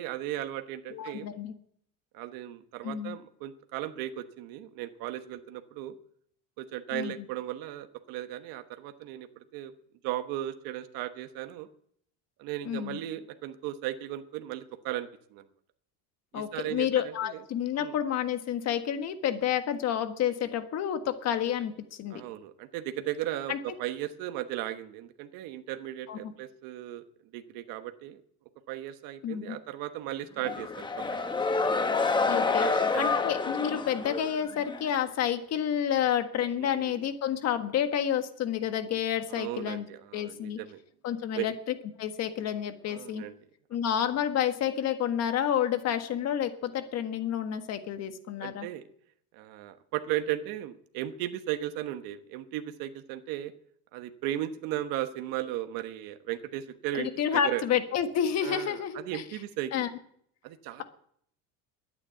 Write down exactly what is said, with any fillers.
అదే అలవాటేంటంటే బావుందండి. అది తర్వాత హ్మ్. కొంతకాలం బ్రేకొచ్చింది. నేను కాలేజ్‌కి వెళ్తున్నప్పుడు కొంచెం టైం హ్మ్. లేకపోవడం వల్ల తొక్కలేదు గానీ, ఆ తర్వాత నేనెప్పుడైతే జాబ్ చేయడం స్టార్ట్ చేశానో, నేనింక హ్మ్. మళ్ళీ నాకెందుకో సైకిల్ కొనుక్కొని మళ్ళీ తొక్కాలనిపించిందనమాట. ఓకే. ఈసారి ఏం మీరు చేశానంటే ఆహ్, హ్మ్. చిన్నప్పుడు మానేసిన సైకిల్‌ని పెద్దయ్యాక జాబ్ చేసేటప్పుడు తొక్కాలి అనిపిచ్చింది. అవును. అంటే దగ్గర దగ్గర అంటే ఒక ఐదు ఇయర్స్ మధ్యలో ఆగింది. ఎందుకంటే ఇంటర్మీడియేట్ ఓహో! ప్లస్ డిగ్రీ కాబట్టి ఒక ఐదు ఇయర్స్ ఆగిపోయింది. హ్మ్. ఆ తర్వాత మళ్ళీ స్టార్ట్ చేశాను తొక్కడం. ఓకే. అంటే మీరు పెద్దగయ్యేసరికి ఆ సైకిల్ ట్రెండ్ హ్మ్. అనేది కొంచెం అప్‌డేట్ అయ్యి వస్తుంది గదా! గేర్ సైకిల్ అని అవునండి. ఆ! చెప్పేసి, నిజమే. కొంచెం వె ఎలక్ట్రిక్ బైసైకిల్ అని జెప్పేసి. అవునండి. నార్మల్ బైసైకిలే కొన్నారా ఓల్డ్ ఫ్యాషన్‌లో లేకపోతే ట్రెండింగ్‌లో ఉన్న సైకిల్ తీసుకున్నారా? అంటే ఆహ్, అప్పట్లో ఏంటంటే ఎంటీబీ సైకిల్స్ అని ఉండేవి. ఎంటీబీ సైకిల్స్ అంటే అది 'ప్రేమించుకుందాం రా' సినిమాలో మరి వెంకటేష్, విక్టరీ వెంకటేష్ లిటిల్ దగ్గర హార్ట్స్ పెట్టేసి ఆ! అది ఎంటీబీ ఆ! సైకిల్. అది చాలా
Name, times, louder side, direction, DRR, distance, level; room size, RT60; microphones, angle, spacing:
voice 1, 0.0-1.3 2.1-5.9 6.6-9.7 10.0-11.7 12.4-15.5 16.3-17.4 17.7-18.0 22.1-27.0 27.3-28.2 28.7-31.2 32.4-33.2 33.6-33.8 36.6-37.0 39.3-40.8 41.3-41.5 42.9-43.4 48.4-48.8 49.3-53.5 53.9-57.6 58.4-59.9 60.4-60.8, right 13 dB, 70° right, 8 dB, 1.2 m, -36 dB
voice 2, 0.9-1.5 2.8-3.2 6.9-7.1 12.6-13.0 16.3-22.2 23.5-23.6 26.1-26.3 29.2-29.6 32.3-39.8 40.1-40.6 41.0-41.5 42.0-43.2 43.7-48.7 56.9-59.2 59.7-59.9, left 9 dB, 45° left, 8 dB, 1.6 m, -30 dB
sound 1, 30.4-34.9, left 4 dB, 15° left, 0.9 m, -28 dB
11.5 x 9.7 x 9.0 m, 0.65 s
cardioid pair, 145°, 36 cm